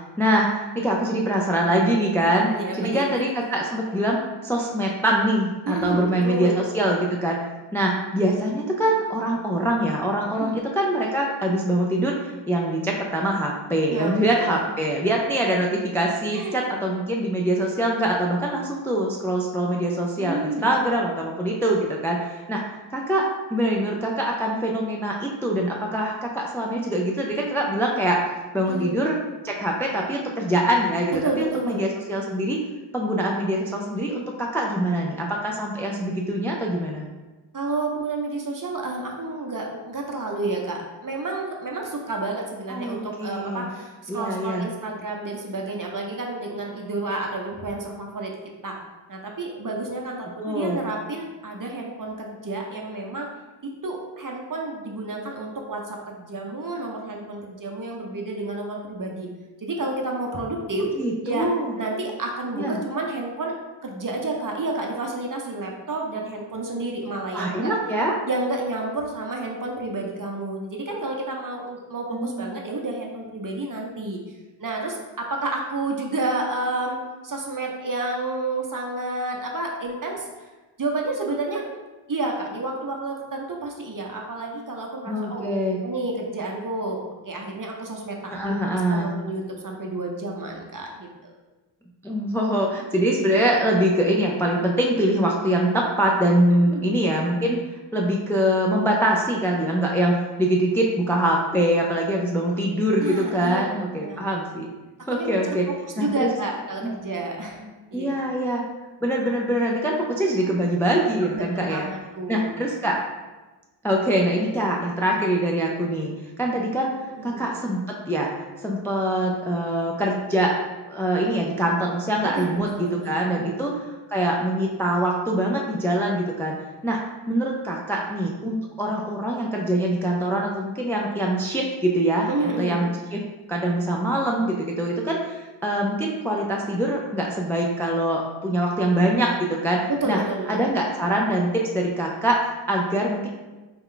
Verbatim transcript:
Nah, ini Kak, aku jadi penasaran lagi nih kan. Iya, apa Jadi kan nih? tadi Kakak sempet bilang sosmed-an nih atau Mhm, bermain media betul. sosial gitu kan. Nah, biasanya tuh kan orang-orang ya, orang-orang Mhm. itu kan mereka habis bangun tidur yang dicek pertama H P, yang dilihat H P, Oke. lihat nih ada notifikasi chat atau mungkin di media sosial nggak, atau bahkan langsung tuh scroll-scroll media sosial, Mmm. Instagram atau apapun itu gitu kan. Nah, Kakak gimana nih menurut Kakak akan fenomena itu dan apakah Kakak selama ini juga gitu? Tadi kan Kakak bilang kayak bangun Mhm. tidur cek H P tapi untuk kerjaan ya gitu, Betul tapi untuk media betul. sosial sendiri, penggunaan media sosial sendiri untuk Kakak gimana nih? Apakah sampai yang sebegitunya atau gimana? Kalau penggunaan media sosial, mmm, aku nggak nggak terlalu ya, Kak. Memang memang suka banget sebenarnya untuk, Oke, mmm, apa, iya scroll-scroll iya. Instagram dan sebagainya, apalagi kan dengan idola atau influencer favorit kita. Nah, tapi bagusnya kantorku tuh dia Betul. nerapin ada handphone kerja yang memang itu handphone digunakan untuk WhatsApp kerjamu, nomor handphone kerjamu yang berbeda dengan nomor pribadi. Jadi kalau kita mau Oh produktif, gitu? ya nanti akan buka Iya. cuman handphone kerja aja, Kak. Iya, Kak, difasilitasi laptop dan handphone sendiri malah Wah yang enggak enak ya. yang enggak nyampur sama handphone pribadi kamu. Jadi kan kalau kita mau un mau fokus banget, ya udah handphone pribadi nanti. Nah, terus apakah aku juga, mmm, sosmed yang sangat, apa, intens? Jawabannya sebenarnya iya, Kak, di waktu-waktu tertentu pasti iya. Apalagi kalau aku merasa, "Oh, Oke. ini kerjaanku." Oke, akhirnya aku sosmed-an, Heeh bisa heeh. nonton YouTube sampai dua jaman, Kak, gitu. Oh, jadi sebenarnya lebih ke ini yang paling penting pilih waktu yang tepat dan Mhm. ini ya, mungkin lebih ke membatasi kali ya, nggak yang dikit-dikit buka H P, apalagi habis bangun tidur gitu Nah, iya kan. Oke, benar. paham sih. Takutnya Oke oke. cepet fokus Nah juga, terus Kak, kalau kerja. Iya Iya. iya, bener bener bener, nanti kan fokusnya jadi kebagi-bagi gitu kan, Bener Kak, ya. banget Nah tuh. terus, Kak oke, nah ini, Kak, yang terakhir nih dari aku nih. Kan tadi kan Kakak Mhm. sempet ya, sempet, eee, kerja, eee, ini ya di kantor, maksudnya nggak Mhm, remote betul, gitu kan, dan iya. itu kayak menyita waktu banget di jalan gitu kan. Nah, menurut Kakak nih, untuk orang-orang yang kerjanya di kantoran atau mungkin yang yang shift gitu ya, Mhm atau yang mhm. shift kadang bisa malam gitu-gitu, itu kan, eee, mungkin kualitas tidur nggak sebaik kalau punya waktu yang banyak gitu kan. Betul Nah, betul ada betul. nggak saran dan tips dari Kakak agar mungkin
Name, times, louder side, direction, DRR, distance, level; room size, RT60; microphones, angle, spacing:
voice 1, 0.2-2.5 2.7-7.4 7.7-22.6 22.9-28.2 28.5-29.2 29.4-32.6 32.9-37.1 42.7-43.7 44.1-44.7 50.4-50.8 60.8-61.7 62.5-62.8 67.3-68.1 72.1-72.5 85.1-85.8 88.3-89.1 92.0-97.6 97.9-104.7 105.1-105.7 106.0-106.3 106.8-106.9 107.9-108.6 109.0-111.9 112.3-113.0 113.8-116.1 116.4-116.9 117.2-118.3 118.6-120.6 120.9-123.8 124.1-126.6 126.8-133.2 133.5-141.5 141.7-143.3, right 1 dB, 5° left, -1 dB, 0.3 m, -24 dB
voice 2, 2.5-3.1 5.7-6.6 10.3-10.6 13.9-14.6 16.3-16.7 20.2-20.7 28.7-29.0 31.2-31.8 37.5-48.3 48.6-48.8 49.1-53.3 53.6-59.3 59.6-60.9 61.2-61.5 61.8-63.5 63.8-67.7 68.3-74.2 74.6-80.2 80.8-81.6 82.1-85.6 85.8-91.3 96.6-97.0 103.0-103.6 104.0-104.2 105.1-105.6 106.0-108.2 110.4-110.6 111.2-112.5 117.1-117.5 122.4-123.5 132.3-132.8 139.9-140.6, right 2 dB, 40° right, 0 dB, 0.7 m, -30 dB
4.1 x 2.3 x 3.7 m, 1.2 s
wide cardioid pair, 85°, 49 cm